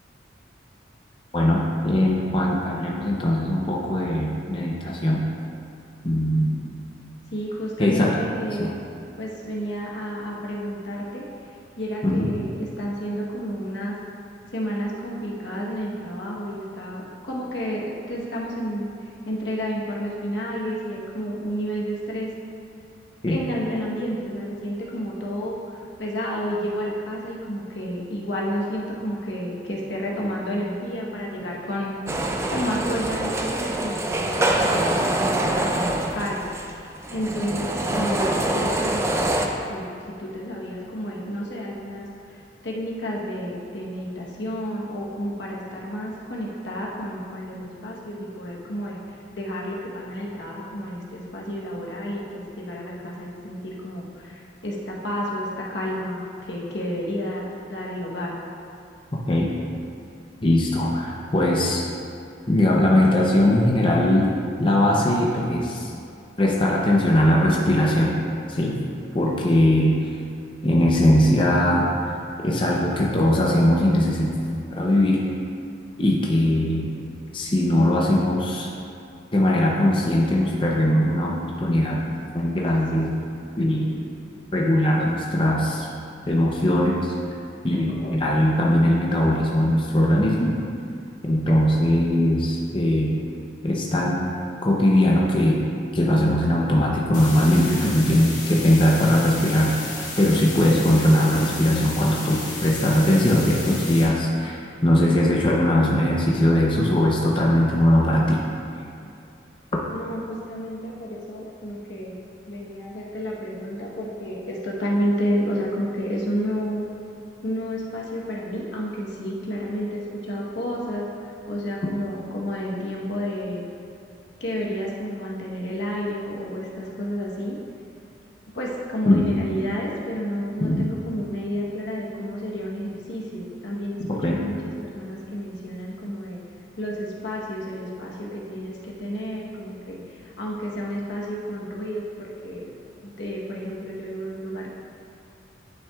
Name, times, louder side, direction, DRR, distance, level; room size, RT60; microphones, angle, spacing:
voice 1, 1.3-5.2 6.0-6.7 7.8-8.2 8.6-8.7 12.0-12.3 23.2-23.4 59.3-59.5 60.4-61.8 62.5-64.3 64.6-65.9 66.4-68.1 68.5-68.7 69.1-70.1 70.6-72.2 72.4-75.3 76.0-76.9 77.3-78.7 79.3-82.0 82.3-83.1 83.6-84.0 84.5-85.9 86.3-87.1 87.6-90.5 91.2-93.2 93.6-94.3 94.6-95.6 95.9-99.7 100.2-108.4 129.1-129.2 130.6-130.9 134.2-134.4, left 1 dB, 30° left, -3 dB, 0.6 m, -20 dB
voice 2, 7.3-8.8 9.2-11.2 11.8-14.0 14.5-22.3 23.3-36.5 37.1-58.4 109.9-112.2 112.5-116.9 117.4-123.7 124.4-127.6 128.5-136.4 136.8-142.7 143.0-144.8, equal, 75° left, -3 dB, 1.1 m, -31 dB
sound 1, 32.1-39.5, right 1 dB, 15° right, 0.4 m, -25 dB
sound 2, 97.1-104.0, left 3 dB, 45° left, 1.4 m, -34 dB
10.5 x 5.8 x 2.3 m, 2.6 s
head